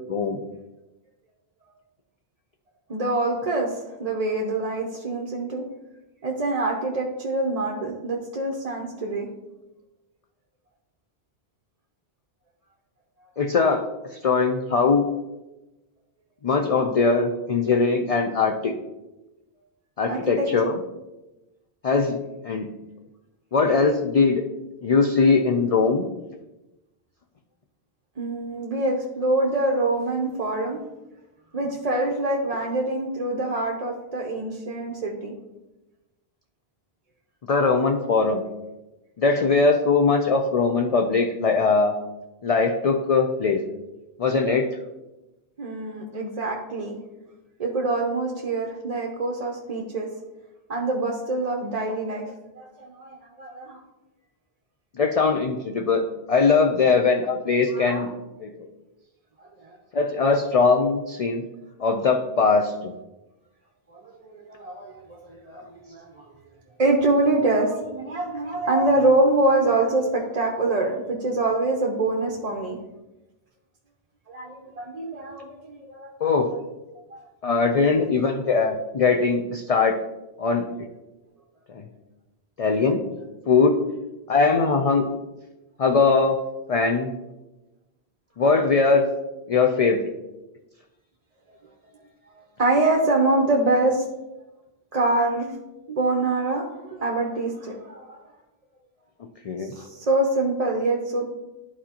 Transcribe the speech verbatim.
home. The Orcus, the way the light streams into, it's an architectural marvel that still stands today. It's a showing how much of their engineering and arti- Architecture. architecture has. And what else did you see in Rome? Mm, we explored the Roman Forum, which felt like wandering through the heart of the ancient city. The Roman Forum. That's where so much of Roman public li- uh, life took uh, place, wasn't it? Hmm, exactly. You could almost hear the echoes of speeches and the bustle of daily life. That sounds incredible. I love there when a place can evoke such a strong scene of the past. It truly does. And the Rome was also spectacular, which is always a bonus for me. Oh, I didn't even ca- getting start on Italian food. I am a hung, Hago fan. What were your favorite? I had some of the best carbonara ever tasted. Okay. So simple yet so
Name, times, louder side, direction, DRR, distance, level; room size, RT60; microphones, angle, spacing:
voice 1, 0.1-0.4 13.4-13.8 14.1-15.1 16.4-18.7 20.0-20.8 21.8-22.7 23.5-24.4 24.8-26.1 37.5-38.5 39.2-41.9 42.4-43.6 44.2-44.7 55.0-56.0 56.3-58.1 58.4-58.6 59.9-61.4 61.8-62.9 76.2-76.5 77.4-80.0 80.4-80.7 81.7-81.8 82.6-83.0 83.5-83.8 84.3-85.1 85.8-86.4 86.7-87.1 88.4-89.0 89.5-90.1 99.4-99.7, left 4 dB, 45° left, 2 dB, 0.5 m, -21 dB
voice 2, 2.9-5.6 6.2-9.3 20.0-20.7 28.2-30.8 31.5-35.3 45.6-47.0 47.6-50.1 50.7-53.8 57.7-58.1 59.4-59.8 60.2-60.3 63.9-66.3 66.8-72.8 74.3-76.6 77.1-77.3 77.6-77.7 92.3-94.0 94.9-95.5 95.9-98.3 99.6-101.2, right 2 dB, 40° right, -1 dB, 0.8 m, -25 dB
11.5 x 4.2 x 2.9 m, 1.0 s
omnidirectional pair, 1.1 m